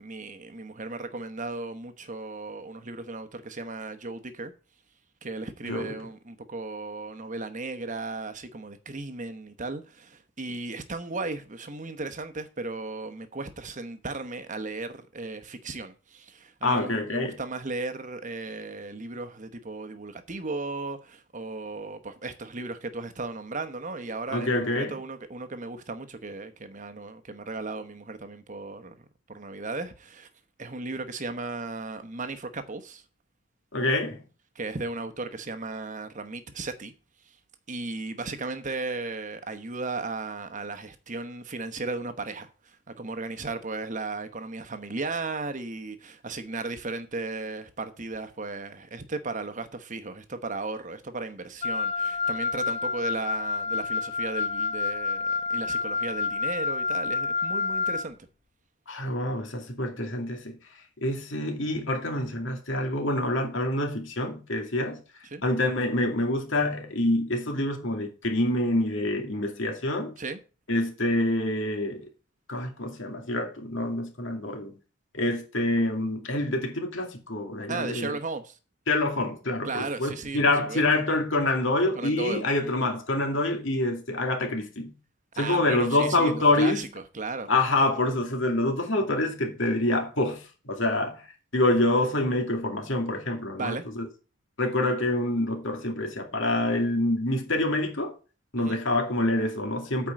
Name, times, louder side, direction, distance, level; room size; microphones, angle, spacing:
voice 1, 0.0-4.5 5.2-29.0 29.3-30.3 30.6-33.0 34.5-36.9 37.3-37.4 37.7-58.2 65.2-65.4 70.2-70.4 77.7-78.6 79.6-80.8 82.0-82.9 85.3-87.5 93.6-93.9 98.6-98.8, right 3 dB, 35° right, 1.0 m, -36 dB
voice 2, 16.6-17.4 24.3-25.0 33.7-34.3 58.9-60.5 61.0-65.0 65.4-70.1 70.7-72.1 72.5-74.7 75.1-78.1 78.9-85.0 85.3-86.8 87.5-91.3 91.5-94.1 94.6-98.1 98.5-100.1, left 2 dB, 60° left, 2.4 m, -26 dB
Wind instrument woodwind instrument, 51.6-58.1, left 4 dB, 30° left, 0.4 m, -28 dB
8.9 x 4.7 x 7.5 m
head